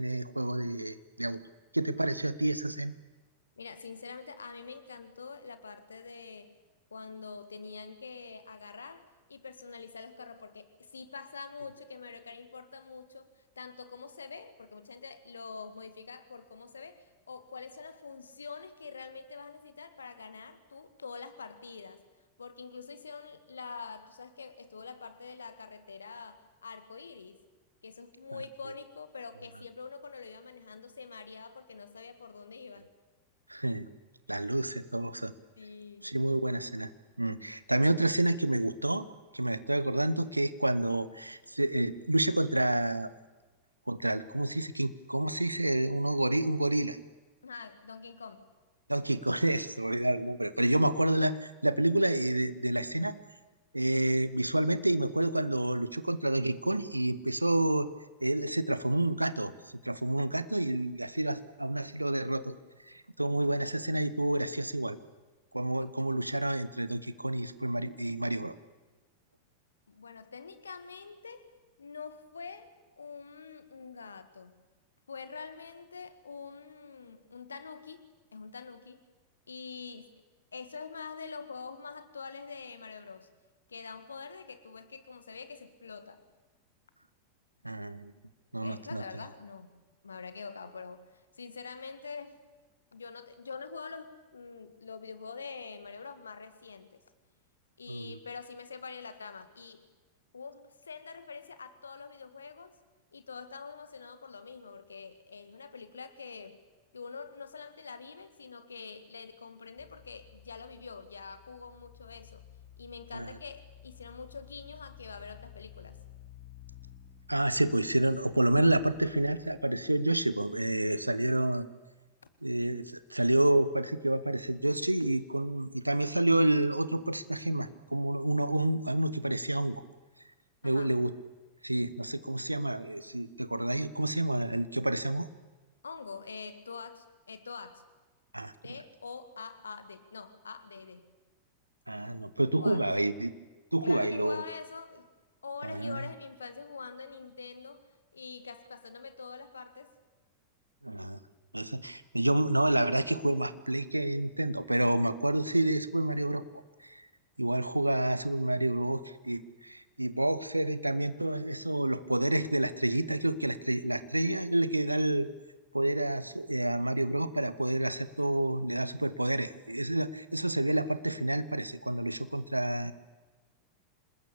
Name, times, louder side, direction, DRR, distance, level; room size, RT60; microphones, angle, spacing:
voice 1, 0.0-1.4 1.7-2.9 33.5-33.9 34.3-35.3 36.0-36.9 37.2-39.1 39.3-43.1 43.9-47.0 48.9-53.1 53.7-57.9 58.2-59.5 59.8-62.5 62.9-65.0 65.5-68.5 87.6-88.1 88.5-89.0 97.9-98.2 113.1-113.3 117.3-121.7 122.4-129.8 130.6-131.1 131.6-135.3 138.3-138.7 141.9-143.3 143.7-144.4 145.6-146.1 150.8-151.2 151.5-156.4 156.8-157.1 157.4-165.3 165.7-172.9, right 1 dB, 85° right, 15 dB, 1.1 m, -29 dB
voice 2, 3.6-6.5 6.9-22.0 22.4-27.4 27.8-32.9 35.6-36.1 47.4-48.5 65.8-65.9 69.9-71.5 71.8-74.5 75.1-79.0 79.5-80.1 80.5-83.3 83.7-86.2 88.6-89.8 90.0-92.4 92.9-97.0 97.8-99.8 100.3-102.8 103.1-106.6 106.9-112.5 112.8-116.0 120.7-121.1 130.6-130.9 135.8-137.8 138.6-141.1 142.6-142.8 143.8-145.1 145.4-149.9, left 5 dB, 75° left, 12 dB, 1.9 m, -45 dB
sound 1, 109.8-119.7, left 11 dB, 15° left, 3.5 m, -53 dB
26.5 x 20.0 x 8.5 m, 1.2 s
figure-of-eight pair, 90°, 0 cm